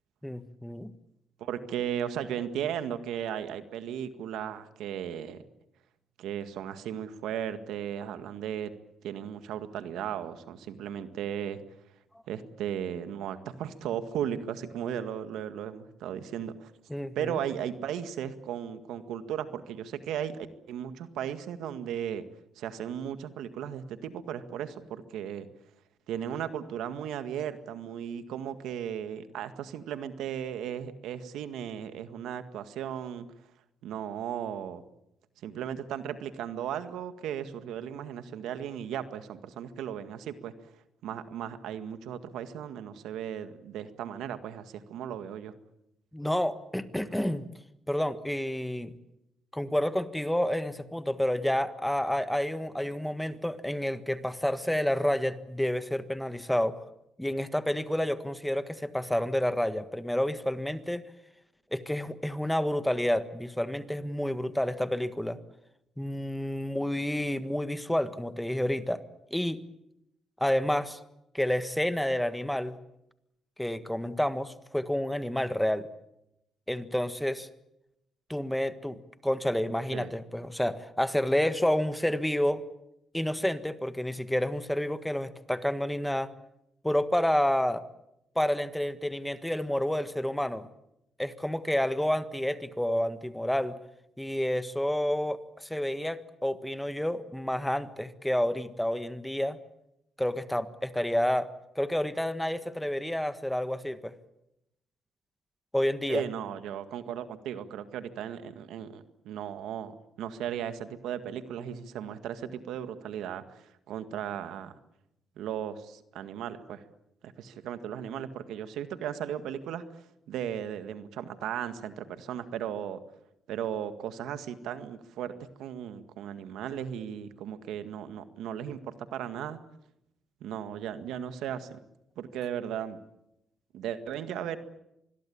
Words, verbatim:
Ujú. Porque, o sea, yo entiendo que hay, hay películas que, que son así muy fuertes, hablan de, tienen mucha brutalidad o son simplemente, este, no aptas para todo público, así como ya lo, lo- lo hemos estado diciendo. Pero Ujú. hay, hay países con, con culturas, porque yo sé que hay, hay muchos países donde se hacen muchas películas de este tipo, pero es por eso, porque tienen una cultura muy abierta, muy como que ah, esto simplemente es, es cine, es una actuación, no, simplemente están replicando algo que surgió de la imaginación de alguien y ya, pues son personas que lo ven así, pues más, más hay muchos otros países donde no se ve de esta manera, pues así es como lo veo yo. No, perdón, y concuerdo contigo en ese punto, pero ya ha- ha- hay un, hay un momento en el que pasarse de la raya debe ser penalizado. Y en esta película yo considero que se pasaron de la raya. Primero visualmente, es que es, es una brutalidad. Visualmente es muy brutal esta película. Muy, muy visual, como te dije ahorita. Y además que la escena del animal que comentamos fue con un animal real. Entonces, tú me, tú, cónchale, Sí. imagínate, pues, o sea, hacerle eso a un ser vivo inocente, porque ni siquiera es un ser vivo que los está atacando ni nada, puro para, para el entretenimiento y el morbo del ser humano. Es como que algo antiético, antimoral. Y eso se veía, opino yo, más antes que ahorita. Hoy en día, creo que está, estaría, creo que ahorita nadie se atrevería a hacer algo así, pues. Hoy en Sí, día. no, yo concuerdo contigo. Creo que ahorita en- en- en- no, no se haría ese tipo de películas y si se muestra ese tipo de brutalidad contra los animales, pues específicamente los animales, porque yo sí he visto que han salido películas de, de- de mucha matanza entre personas, pero, pero cosas así tan fuertes con, con animales y como que no, no, no les importa para nada, no, ya, ya no se hacen, porque de verdad deben ya haber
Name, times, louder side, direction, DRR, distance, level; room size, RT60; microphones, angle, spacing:
voice 1, 0.2-0.9 16.9-17.4 46.1-47.5 47.9-48.9 49.5-56.8 57.2-61.0 61.7-65.4 66.0-69.0 69.3-69.6 70.4-71.0 71.3-72.7 73.6-75.9 76.7-77.5 78.3-82.6 83.1-86.3 86.8-87.8 88.3-90.7 91.2-93.8 94.2-99.6 100.2-101.5 101.7-104.1 105.7-106.2, left 1 dB, 5° left, 11 dB, 1.6 m, -29 dB
voice 2, 1.4-5.4 6.2-8.7 9.0-11.6 12.3-16.7 17.2-22.2 22.6-25.5 26.1-33.3 33.8-34.8 35.4-40.5 41.0-45.5 79.9-80.1 106.1-114.7 115.4-116.8 117.2-123.0 123.5-125.3 125.6-129.6 130.4-131.8 132.2-133.0 133.7-134.6, right 9 dB, 85° right, 10 dB, 1.8 m, -36 dB
25.5 x 21.5 x 8.7 m, 0.84 s
cardioid pair, 90°, 0 cm